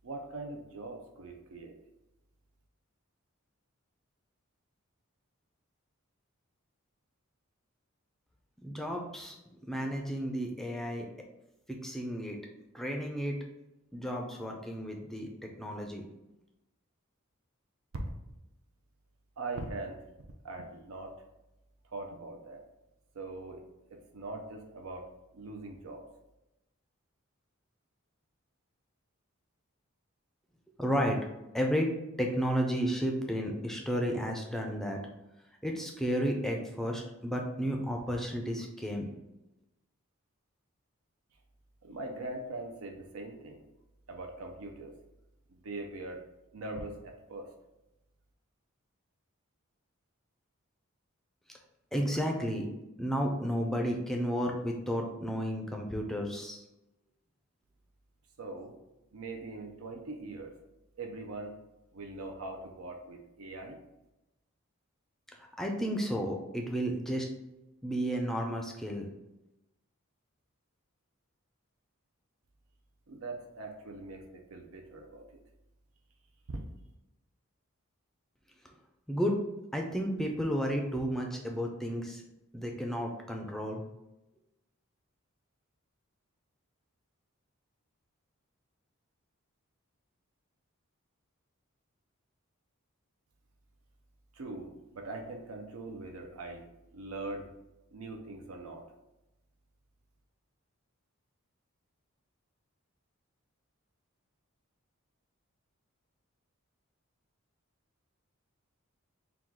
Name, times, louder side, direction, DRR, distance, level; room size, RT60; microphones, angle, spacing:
voice 1, 0.0-1.7 19.4-20.0 20.4-21.1 21.9-22.6 23.1-23.6 23.9-25.1 25.3-26.0 41.8-43.6 44.1-44.9 45.5-46.2 46.5-47.5 58.4-58.7 59.1-60.5 61.0-61.6 61.9-63.8 73.1-75.4 76.5-76.6 94.3-96.7 96.9-97.5 97.9-98.8, right 2 dB, 80° right, 2 dB, 0.5 m, -41 dB
voice 2, 8.6-9.4 9.7-11.1 11.7-12.4 12.7-13.4 13.9-16.0 30.8-31.2 31.5-31.9 32.2-35.0 35.6-39.1 51.9-52.7 53.0-56.6 65.6-67.3 67.8-69.1 79.1-79.4 79.7-82.2 82.5-83.8, equal, ahead, 1 dB, 0.4 m, -32 dB
3.8 x 2.3 x 4.5 m, 0.95 s
head